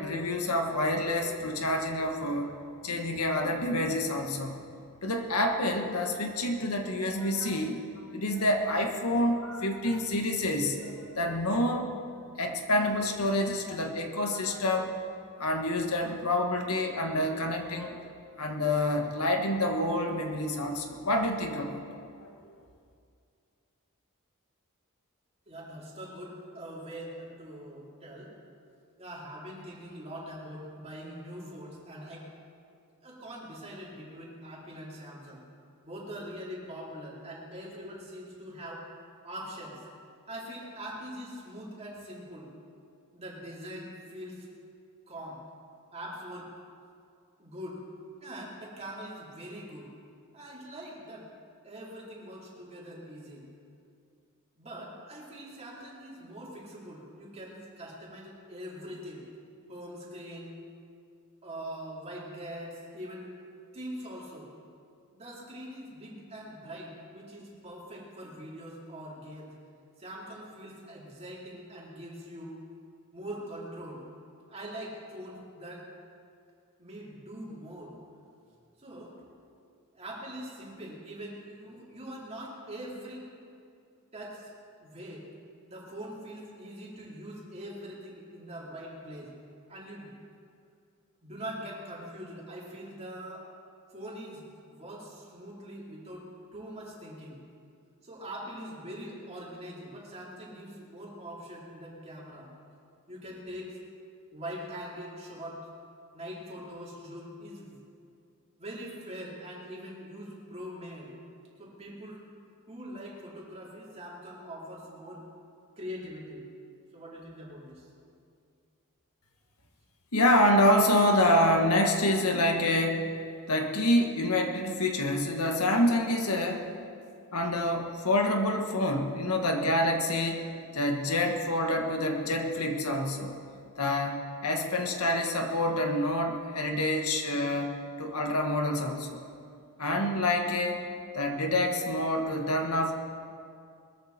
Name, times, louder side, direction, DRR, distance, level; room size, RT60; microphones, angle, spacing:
voice 1, 0.0-2.6 2.8-4.6 5.0-7.8 8.1-11.9 12.4-18.0 18.4-21.8 22.2-22.3 120.1-123.2 123.5-126.7 127.3-133.4 133.8-139.2 139.8-140.9 141.1-142.9, left 1 dB, 85° left, 3 dB, 1.6 m, -27 dB
voice 2, 25.5-28.3 29.0-32.3 33.0-35.4 35.8-38.9 39.2-39.8 40.3-42.5 43.1-44.5 45.1-45.4 45.9-46.5 47.4-47.8 48.2-49.9 50.3-51.3 51.6-53.5 54.6-59.2 59.7-60.5 61.4-63.3 63.7-64.5 65.1-69.5 70.0-72.6 73.1-74.0 74.5-75.8 76.8-78.0 78.8-79.2 79.9-83.3 84.1-84.5 84.8-85.2 85.7-89.3 89.7-90.1 91.2-93.5 93.9-97.4 98.0-102.5 103.1-103.8 104.3-105.7 106.1-107.8 108.6-111.1 111.6-112.2 112.7-115.2 115.8-116.5 116.9-117.9, equal, 30° right, -5 dB, 3.9 m, -43 dB
21.5 x 14.0 x 4.4 m, 2.4 s
head